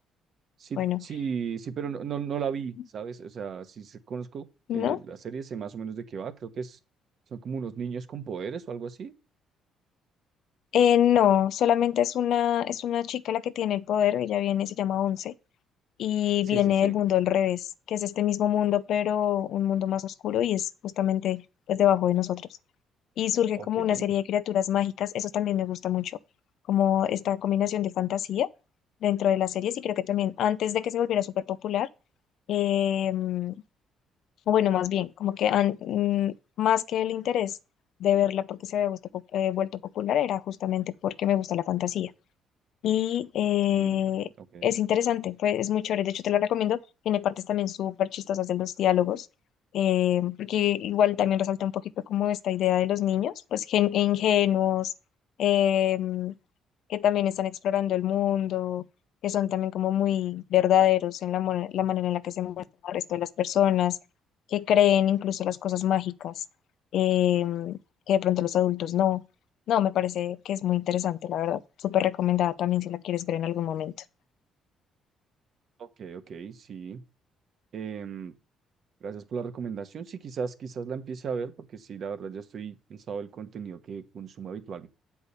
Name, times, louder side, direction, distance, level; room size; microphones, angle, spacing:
voice 1, 0.6-4.5 4.7-6.8 7.3-9.1 16.5-16.9 23.6-24.1 43.7-44.1 44.5-44.8 75.8-77.0 77.7-78.3 79.0-84.9, right 6 dB, 55° right, 1.1 m, -36 dB
voice 2, 4.7-5.0 10.7-15.3 16.0-21.4 21.7-22.5 23.2-26.1 26.7-28.5 29.0-31.9 32.5-33.6 34.5-37.5 38.0-39.7 40.0-42.1 42.8-44.3 44.6-46.8 47.0-49.3 49.7-51.7 52.1-54.9 55.4-56.3 56.9-58.8 59.2-64.0 64.5-66.4 66.9-67.8 68.1-69.2 69.7-73.9, left 11 dB, 70° left, 0.6 m, -25 dB
8.3 x 4.7 x 6.9 m
cardioid pair, 100°, 0 cm